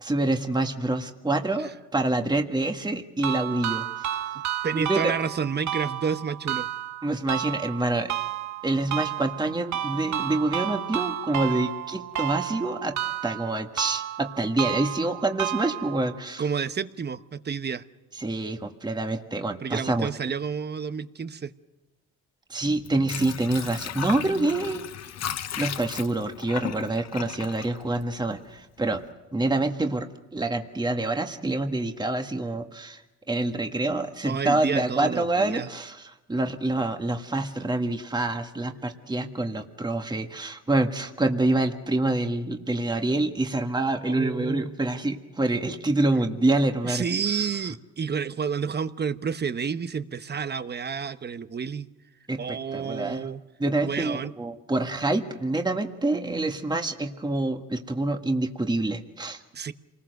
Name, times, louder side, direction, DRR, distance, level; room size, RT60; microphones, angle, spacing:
voice 1, 0.0-4.1 4.7-5.1 7.0-8.1 8.6-12.9 13.2-16.4 18.2-20.1 22.5-24.8 25.6-29.0 29.3-33.0 33.3-47.0 47.3-47.5 52.3-53.3 53.6-59.4, right 2 dB, 15° right, 5 dB, 1.6 m, -26 dB
sound 1, 3.2-16.2, right 11 dB, 65° right, 1.2 m, -32 dB
voice 2, 4.3-6.7 16.4-17.8 19.6-21.5 34.2-35.7 44.1-44.8 46.8-51.9 52.4-53.4 53.8-54.3 59.5-59.7, right 6 dB, 35° right, 12 dB, 1.0 m, -30 dB
Water / Sink (filling or washing), 22.7-28.6 28.9-29.0, left 9 dB, 60° left, 1.0 m, -36 dB
27.5 x 20.0 x 6.6 m, 1.1 s
cardioid pair, 90°, 30 cm